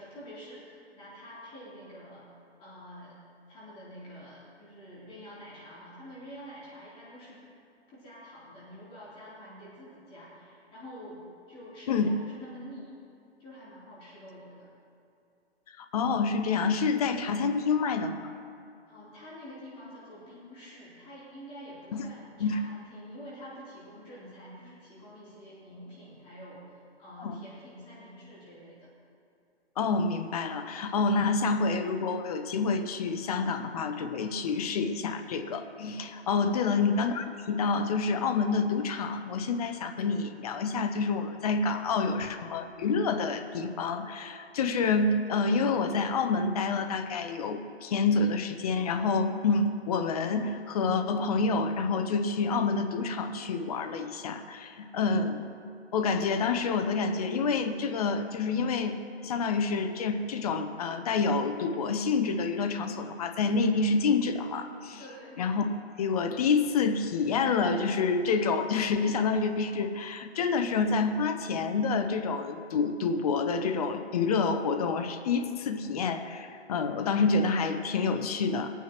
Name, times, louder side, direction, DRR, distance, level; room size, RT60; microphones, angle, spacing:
voice 1, 0.0-2.3 2.6-3.1 3.5-7.4 7.9-13.0 13.4-14.7 18.9-28.9 36.6-36.8 65.0-65.4, equal, 15° left, -11 dB, 3.3 m, -47 dB
voice 2, 15.8-18.3 21.9-22.0 22.4-22.6 27.2-27.4 29.8-55.4 55.9-59.0 59.2-65.0 65.4-65.7 66.0-78.7, left 4 dB, 35° left, 7 dB, 0.8 m, -28 dB
20.5 x 9.3 x 3.0 m, 2.5 s
hypercardioid pair, 150°, 33 cm